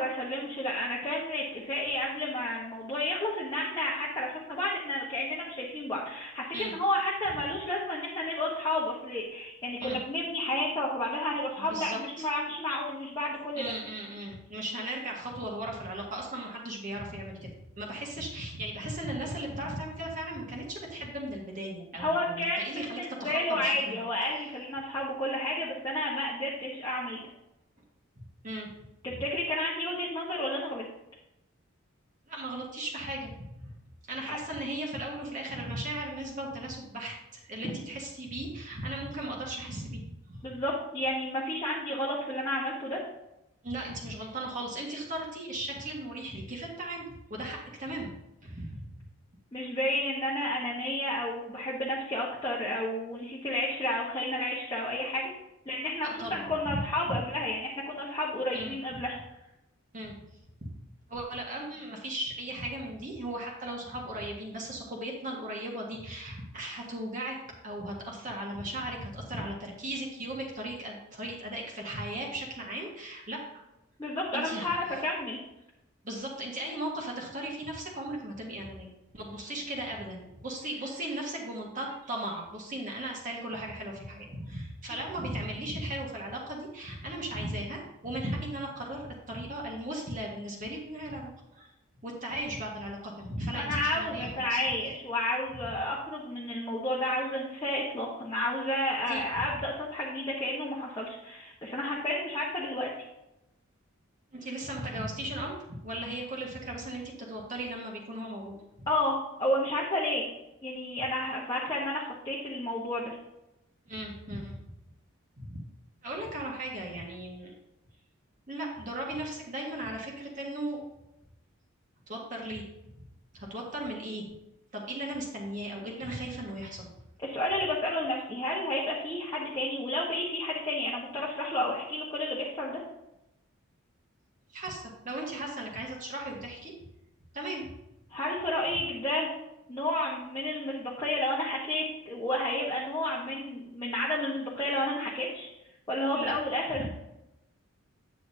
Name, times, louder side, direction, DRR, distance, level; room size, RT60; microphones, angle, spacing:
voice 1, 0.0-13.7 21.9-27.2 29.0-30.8 34.3-34.4 40.4-43.0 49.5-55.3 55.6-59.2 74.0-75.4 84.9-85.0 93.5-102.9 108.9-110.3 110.6-113.1 127.2-132.8 138.1-139.3 139.7-145.5 145.9-146.9, left 1 dB, 20° left, -4 dB, 1.1 m, -31 dB
voice 2, 11.6-12.2 13.5-17.5 17.8-24.0 28.4-28.7 32.3-33.5 34.1-40.4 43.6-48.9 56.0-56.8 57.1-57.2 58.5-58.7 59.9-60.1 60.6-60.7 61.1-67.3 67.6-73.4 74.3-75.0 76.0-91.3 91.5-91.7 92.0-94.6 99.1-99.2 104.3-108.6 113.9-114.5 115.4-115.6 116.0-117.5 118.5-120.8 122.1-122.7 123.3-124.3 124.7-126.9 134.5-136.7 137.3-137.7 146.1-146.3 146.8-146.9, right 1 dB, 40° right, -2 dB, 1.6 m, -37 dB
9.0 x 8.4 x 2.8 m, 0.89 s
head